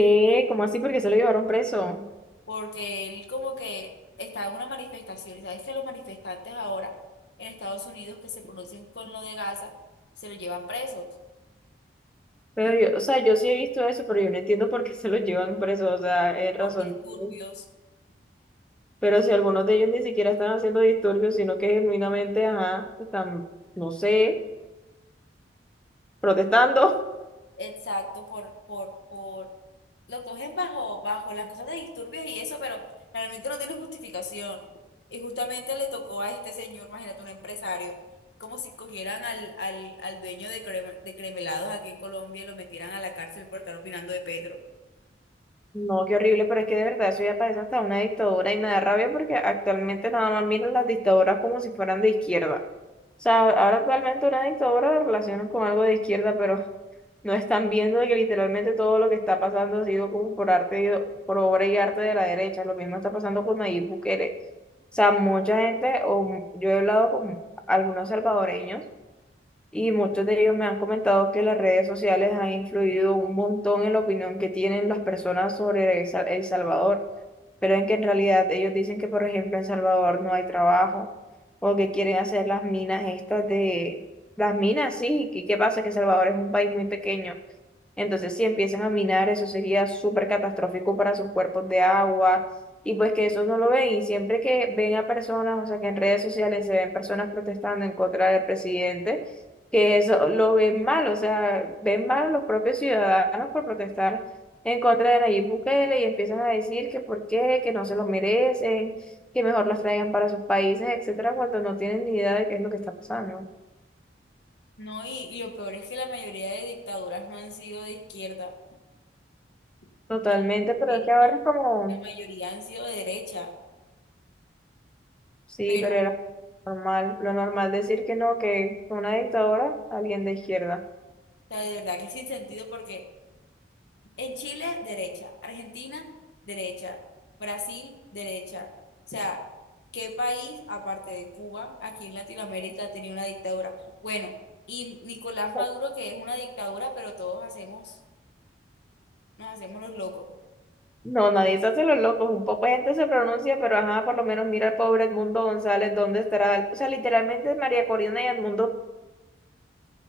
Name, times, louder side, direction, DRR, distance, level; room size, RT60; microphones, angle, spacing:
voice 1, 0.0-2.0 12.6-17.3 19.0-22.8 23.1-23.4 23.8-24.4 26.2-26.9 45.7-52.6 53.2-56.6 57.2-64.3 64.9-67.4 67.7-68.8 69.7-77.0 77.6-81.1 81.6-84.0 84.4-87.3 88.0-92.4 92.8-99.2 99.7-104.2 104.6-108.9 109.3-112.8 113.1-113.4 120.1-122.0 125.6-126.1 126.7-130.8 145.6-145.7 151.0-158.7, equal, 5° left, 6 dB, 0.9 m, -24 dB
voice 2, 2.5-3.9 4.2-6.9 7.4-9.7 10.2-11.1 16.6-17.7 27.6-29.5 30.1-32.8 33.1-34.6 35.1-38.0 38.4-44.6 114.8-118.5 120.3-120.4 120.9-121.3 121.9-123.5 125.7-126.0 131.5-133.0 134.2-136.1 136.5-137.0 137.4-138.7 139.1-139.4 139.9-143.7 144.0-144.3 144.7-148.0 149.4-150.3, left 2 dB, 75° left, 4 dB, 1.7 m, -34 dB
14.5 x 7.3 x 5.8 m, 1.1 s
head